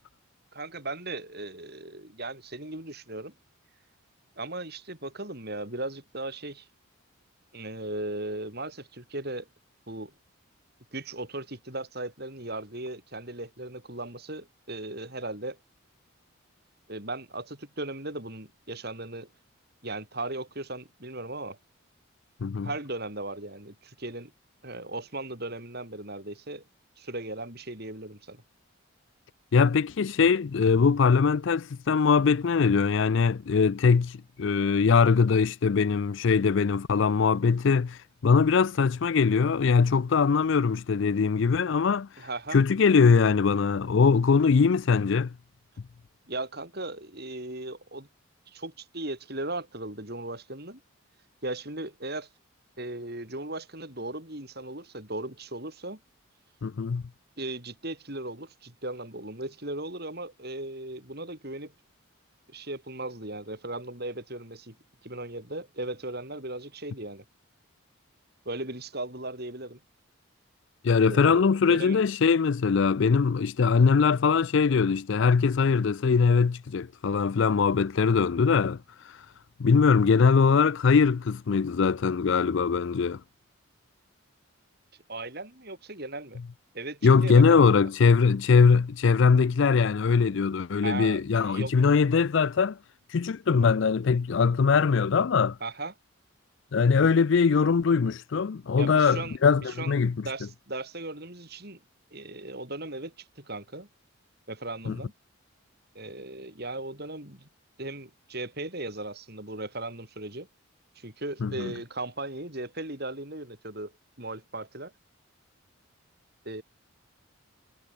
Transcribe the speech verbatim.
Kanka ben de e, yani senin gibi düşünüyorum. Ama işte bakalım ya birazcık daha şey e, maalesef Türkiye'de bu güç, otorite, iktidar sahiplerinin yargıyı kendi lehlerine kullanması e, herhalde e, ben Atatürk döneminde de bunun yaşandığını yani tarih okuyorsan bilmiyorum ama Hı hı. her dönemde var yani. Türkiye'nin e, Osmanlı döneminden beri neredeyse süre gelen bir şey diyebilirim sana. Ya peki şey e, bu parlamenter sistem muhabbetine ne diyorsun? Yani e, tek e, yargıda işte benim şey de benim falan muhabbeti bana biraz saçma geliyor. Yani çok da anlamıyorum işte dediğim gibi ama Haha. kötü geliyor yani bana. O konu iyi mi sence? Ya kanka e, o çok ciddi yetkileri arttırıldı Cumhurbaşkanı'nın. Ya şimdi eğer e, Cumhurbaşkanı doğru bir insan olursa, doğru bir kişi olursa Hı hı. e, ciddi etkileri olur. Ciddi anlamda olumlu etkileri olur ama e, buna da güvenip şey yapılmazdı yani. Referandumda evet verilmesi iki bin on yedide evet verenler birazcık şeydi yani. Böyle bir risk aldılar diyebilirim. Ya E, referandum sürecinde dönemin şey mesela benim işte annemler falan şey diyordu işte herkes hayır dese yine evet çıkacaktı falan filan muhabbetleri döndü de bilmiyorum genel olarak hayır kısmıydı zaten galiba bence. ailen mi yoksa genel mi? Evet çıktı Yok ya genel olarak referandumda. çevre çevre çevremdekiler yani öyle diyordu. Öyle Ha bir ya yok. iki bin on yedide zaten küçüktüm ben de hani pek aklım ermiyordu ama Aha. hani öyle bir yorum duymuştum. O Ya biz şu da an biraz biz şu an garibime gitmişti. ders derste gördüğümüz için e, o dönem evet çıktı kanka Hı hı. referandumdan. E, Yani o dönem hem C H P'ye de yazar aslında bu referandum süreci. Çünkü Hı hı. e, kampanyayı C H P liderliğinde yönetiyordu muhalif partiler. E,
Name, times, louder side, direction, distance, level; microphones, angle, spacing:
voice 1, 0.5-3.3 4.4-6.7 7.5-9.5 9.9-10.1 10.9-15.6 16.9-19.3 19.8-21.6 22.6-24.3 24.6-26.6 27.0-28.4 42.2-42.6 46.3-48.1 48.5-50.8 51.4-52.3 52.8-56.0 57.4-61.7 62.5-64.8 65.0-67.2 68.5-69.8 71.0-72.0 85.1-86.4 86.7-87.9 90.8-91.7 95.6-95.9 98.8-99.9 100.2-101.8 102.1-103.9 104.5-105.1 106.0-107.5 107.8-110.5 111.0-113.9 114.2-114.9 116.5-116.6, right 2 dB, 45° right, 5.3 m, -37 dB
voice 2, 29.5-42.1 42.5-45.3 56.6-57.0 70.8-78.8 79.6-83.2 87.0-92.8 93.1-95.6 96.7-100.2 104.9-105.0 111.4-111.7, left 5 dB, 60° left, 0.4 m, -22 dB
head